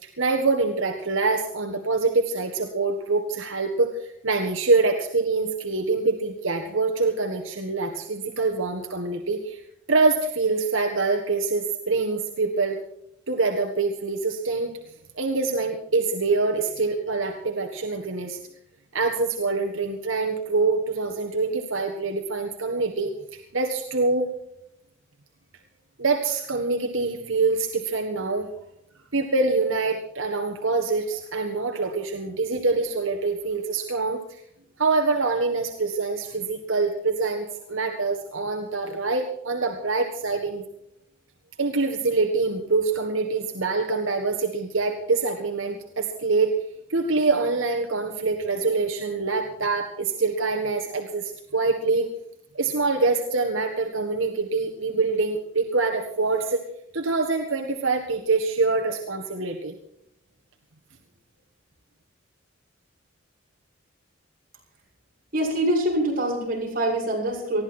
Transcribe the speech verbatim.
Naive interact less on the positive side. Support groups help manage shared experience, create empathy, get virtual connection, lacks physical warmth, community. Trust feels fragile, cases brings people together briefly. Sustained engagement is rare, still collective action against. Access volunteering trend grow twenty twenty-five redefines community. That's true, that community feels different now. People unite around causes and not location. Digitally solitary feels strong. However, loneliness presence, physical presence matters on the right on the bright side. In inclusivity improves communities, welcome diversity, yet disagreements escalate quickly. Online conflict resolution lack depth, still kindness exists quietly. Small gesture matter, community rebuilding require efforts. twenty twenty-five teaches shared responsibility. Yes, leadership in two thousand twenty-five is under scrutiny.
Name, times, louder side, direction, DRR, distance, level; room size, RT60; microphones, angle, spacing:
voice 1, 0.0-9.6 9.9-12.8 13.3-14.7 15.2-18.4 18.9-23.1 23.5-24.3 26.0-28.5 29.1-34.4 34.8-40.6 41.6-46.5 46.9-52.1 52.5-56.6 56.9-59.7, right 3 dB, 80° right, 3 dB, 1.7 m, -25 dB
voice 2, 65.3-67.6, right 1 dB, 45° right, -2 dB, 6.6 m, -24 dB
20.0 x 14.5 x 4.5 m, 0.77 s
head